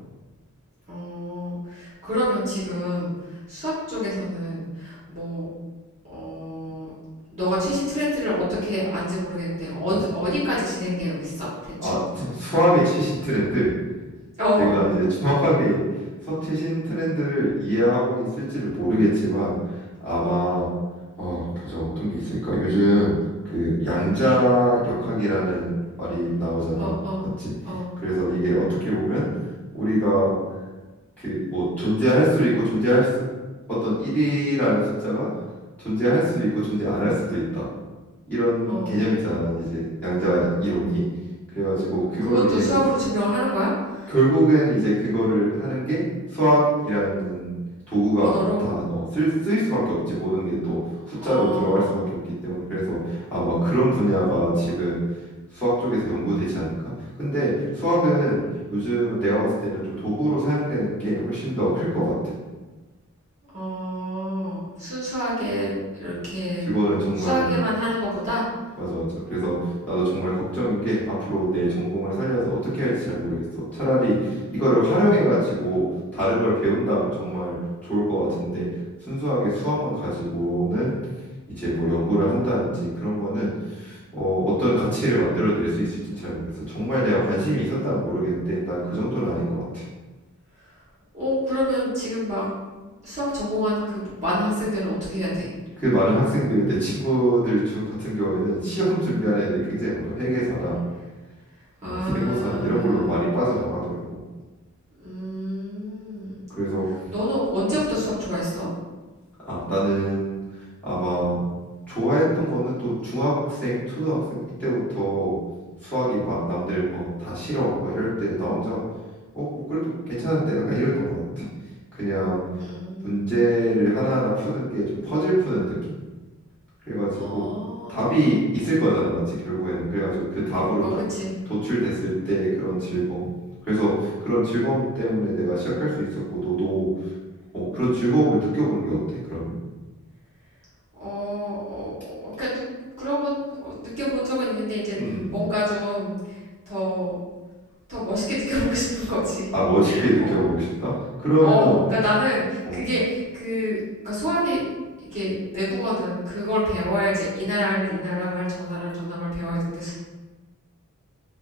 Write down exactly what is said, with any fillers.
어, 그러면 지금 수학 쪽에서는 뭐, 어, 너가 최신 트렌드를 어떻게 아는지 모르겠는데, 어디, 어디까지 진행되어 있어? 대충? 아, 수- 수학의 최신 트렌드. 내가 어, 이제 정확하게 수학 최신 트렌드를 이해하고 있을지는 모르겠지만 아마 어, 가장 어떤 게 있을까? 요즘 그 양자역학이라는 말이 어, 나오잖아. 어, 맞지? 어, 그래서 이게 어떻게 보면 우리가 그 뭐 존재할 수도 있고 존재할 수 어떤 일이라는 숫자가 존재할 수도 있고 존재 안 할 수도 있다. 이런 어. 개념이잖아. 이제 양자 이론이. 그래가지고 그걸 그것도 이제 수학으로 증명을 하는 거야? 결국엔 이제 그거를 하는 게 수학이라는 도구가 언어로? 다 어, 쓸, 쓸 수밖에 없지. 모든 게 또 숫자로 들어갈 어, 수밖에 없기 때문에. 그래서 아마 그런 분야가 지금 수학 쪽에서 연구되지 않을까? 근데 수학은 요즘 내가 봤을 때는 좀 도구로 사용되는 게 훨씬 더 클 것 같아. 어, 순수하게 이렇게 그거는 정말 수학에만 하는 것보다? 맞아 맞아. 그래서 나도 정말 걱정인 게 앞으로 내 전공을 살려서 어떻게 할지 잘 모르겠어. 차라리 이거를 활용해가지고 다른 걸 배운다면 정말 좋을 것 같은데 순수하게 수학만 가지고는 이제 뭐 연구를 한다든지 그런 거는 어, 어떤 가치를 만들어낼 수 있을지 잘 모르겠어. 정말 내가 관심이 있었다면 모르겠는데 난 그 정도는 아닌 것 같아. 어, 그러면 지금 막 수학 전공하는 그 많은 학생들은 어떻게 해야 돼? 그 많은 학생들, 내 친구들 중 같은 경우에는 시험 준비하는 애들이 굉장히 많아. 회계사나 뭐 세무사 이런 걸로 아, 많이 빠져나가더라고. 음, 그래서 너는 언제부터 수학 좋아했어? 아, 나는 아마 좋아했던 거는 또 중학생, 초등학생 그때부터 수학이 막 남들 뭐 다 싫어 뭐 이럴 때 나 혼자 어, 뭐 그래도 괜찮은데 약간 이랬던 것 같아. 그냥 음, 문제를 하나하나 푸는 게 좀 퍼즐 푸는 느낌. 그래가지고 어, 답이 있을 거잖아, 맞지? 결국에는. 그래가지고 그 답으로 어, 딱 그치. 도출됐을 때 그런 즐거움. 그래서 그런 즐거움 때문에 내가 시작할 수 있었고, 너도 어, 그런 즐거움을 느껴보는 게 어때, 그러면? 어, 어, 그러니까 좀 그런 거 어, 느껴본 적은 있는데 이제 음. 뭔가 좀 더, 더 멋있게 느껴보고 싶은 거지. 아, 멋있게 느껴보고 싶다? 어, 그러면은, 그러니까 나는 어, 그게 그 그러니까 수학이 이게 내국어는 그걸 배워야지 이 나라를 이 나라 말 저 나라 저 나라 말 배워야 되는데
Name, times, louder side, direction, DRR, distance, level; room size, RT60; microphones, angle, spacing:
voice 1, 0.9-5.5 6.0-6.9 7.3-12.0 14.4-14.9 20.3-20.5 26.8-27.2 27.6-27.9 38.7-39.0 42.2-44.1 48.2-48.6 51.2-52.0 63.5-66.7 67.2-68.4 91.1-92.5 93.0-95.5 101.8-103.2 105.0-106.4 106.9-108.7 122.6-123.1 127.2-128.1 130.8-131.3 141.0-142.6 143.0-146.4 146.7-147.2 147.9-149.5 149.8-150.5 151.4-153.8 154.0-154.6 155.1-159.9, equal, 30° right, -10 dB, 1.0 m, -27 dB
voice 2, 11.8-13.7 14.6-15.8 16.2-19.5 20.0-20.7 21.2-23.2 23.5-25.7 26.0-27.0 27.4-27.5 28.0-29.2 29.7-30.4 31.2-33.2 33.7-35.3 35.8-37.6 38.3-41.0 41.5-42.8 44.1-46.0 46.3-47.6 47.9-50.8 51.1-55.0 55.5-56.7 57.2-58.4 58.7-62.3 66.7-67.4 68.8-69.6 69.8-73.4 73.7-75.8 76.1-77.6 77.8-78.6 79.1-80.9 81.6-89.8 95.8-100.7 101.8-104.2 106.5-106.9 109.5-110.4 110.8-111.4 111.9-115.4 115.8-118.8 119.3-121.4 122.0-122.4 123.0-125.7 126.9-127.5 127.9-131.0 131.6-133.3 133.6-136.9 137.5-139.0 139.3-139.6 145.0-145.3 149.5-150.9 151.2-151.8 152.7-152.8, right 1 dB, 5° left, -13 dB, 1.2 m, -23 dB
3.4 x 2.1 x 2.4 m, 1.2 s
head